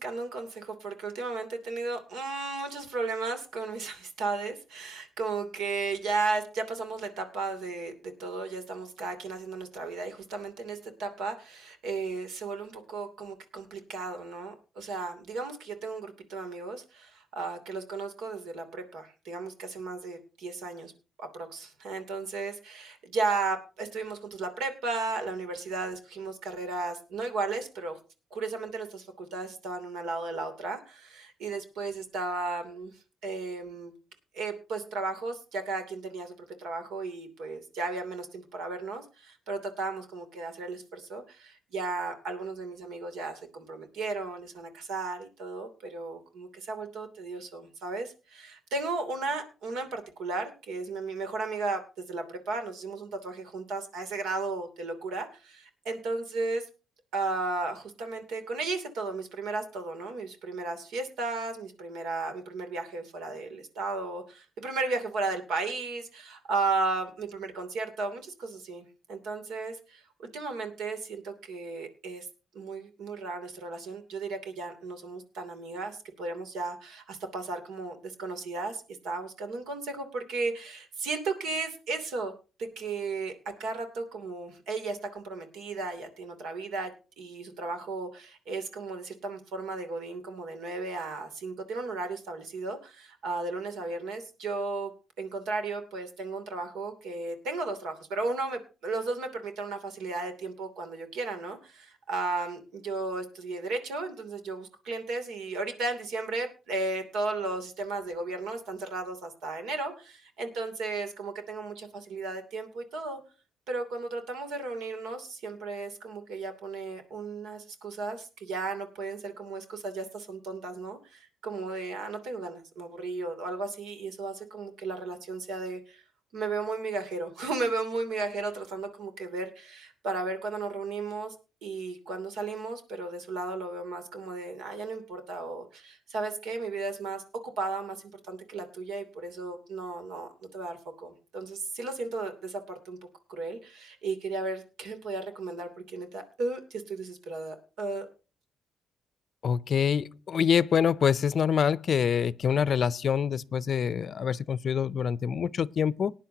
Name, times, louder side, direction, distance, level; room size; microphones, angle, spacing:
voice 1, 0.0-20.9 21.2-28.0 28.3-32.9 33.2-33.9 34.3-56.7 57.1-72.3 72.5-82.3 82.6-83.3 83.6-86.9 87.2-94.9 95.2-113.2 113.7-126.0 126.3-131.3 131.6-143.0 143.3-148.1, right 3 dB, 80° right, 2.8 m, -35 dB
voice 2, 149.4-156.1, left 7 dB, 55° left, 0.5 m, -26 dB
19.0 x 10.0 x 2.8 m
cardioid pair, 90°, 0 cm